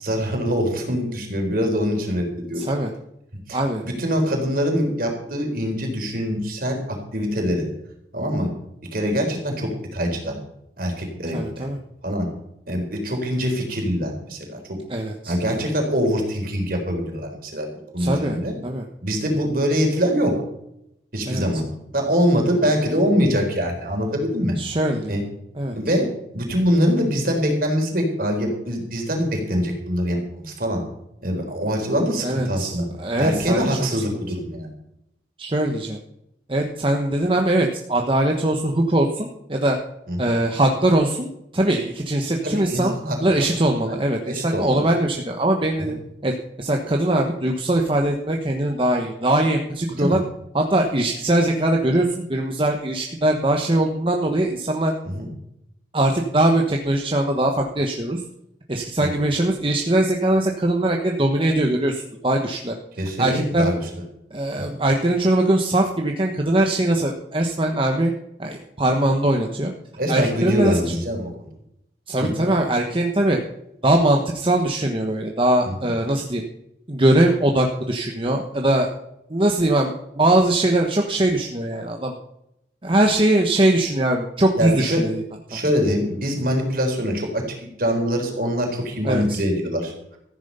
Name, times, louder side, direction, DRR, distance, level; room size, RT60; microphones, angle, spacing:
voice 1, 0.0-2.6 3.5-7.7 8.1-8.5 8.9-10.4 10.8-11.7 12.0-12.3 12.7-14.6 15.3-17.7 17.9-18.5 19.0-20.3 21.1-21.6 21.9-24.6 25.1-25.2 25.8-26.1 26.3-30.8 31.2-32.9 33.2-34.7 40.1-40.3 42.4-43.2 43.9-44.0 44.2-44.9 45.8-46.0 50.0-50.2 55.0-55.3 59.0-59.1 63.0-63.9 64.7-64.8 70.0-71.5 72.2-72.3 75.6-75.9 84.6-85.0 85.5-89.9, equal, 55° right, 2 dB, 4.1 m, -23 dB
voice 2, 2.5-2.9 3.5-3.8 11.3-11.8 14.9-15.4 18.0-18.4 18.6-18.8 21.3-21.4 24.6-25.1 25.6-25.7 32.2-33.6 35.4-36.0 36.5-39.8 40.2-46.0 46.2-50.2 50.5-54.9 55.9-58.2 58.7-62.7 63.2-63.7 64.3-68.1 68.4-69.7 70.1-71.0 72.1-73.4 73.8-76.4 76.9-78.9 79.3-82.1 82.8-85.2 85.5-85.6 89.0-89.4, right 1 dB, 30° right, 2 dB, 1.2 m, -21 dB
14.0 x 10.5 x 5.5 m, 0.79 s
head